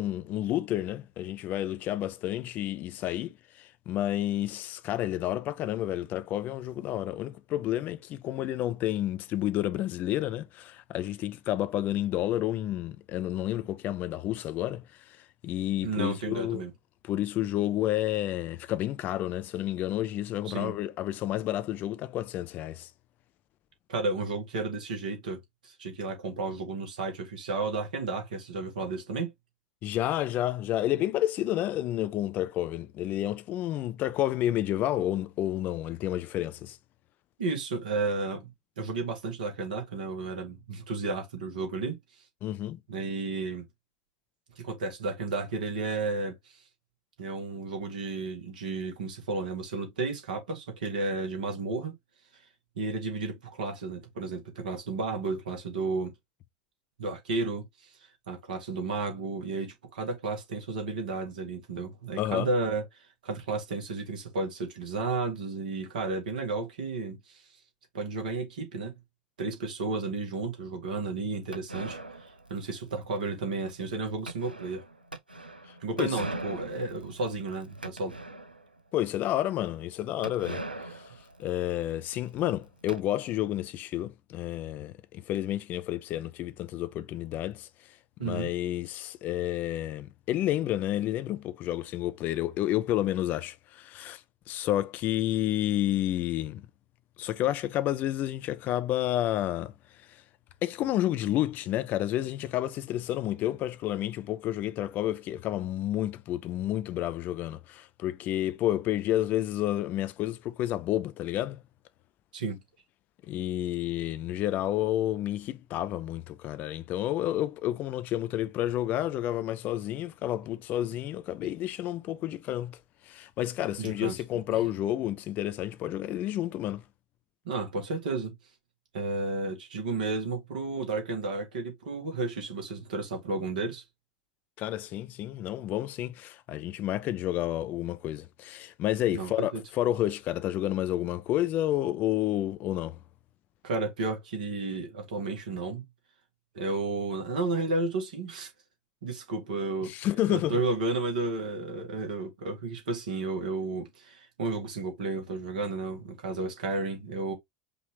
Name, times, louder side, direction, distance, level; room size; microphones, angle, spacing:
voice 1, 0.0-15.2 15.4-16.6 17.0-22.9 29.8-36.8 42.4-42.8 62.2-62.5 76.0-76.2 78.9-80.6 80.9-81.0 81.4-87.7 88.2-96.6 97.2-99.7 100.1-100.2 100.6-111.6 113.3-122.8 123.0-126.8 134.6-143.0 149.8-150.6, left 13 dB, 40° left, 0.5 m, -30 dB
voice 2, 15.8-16.7 20.5-20.8 23.9-29.3 37.4-38.5 38.8-42.0 42.9-43.6 44.6-46.6 47.2-52.0 52.8-56.1 57.0-57.9 58.3-67.4 67.9-69.0 69.4-72.0 72.5-74.8 75.8-78.2 88.2-88.5 112.3-112.6 123.8-124.2 124.5-124.6 127.5-128.3 128.9-133.8 139.1-139.6 143.6-145.9 146.5-148.5 149.0-149.9 150.3-157.3, right 3 dB, 65° right, 1.9 m, -32 dB
sound 1, 71.5-78.8 79.2-79.3 79.5-79.6 80.2-83.0, right 2 dB, 85° right, 0.6 m, -41 dB
5.2 x 2.8 x 3.1 m
figure-of-eight pair, 80°, 5 cm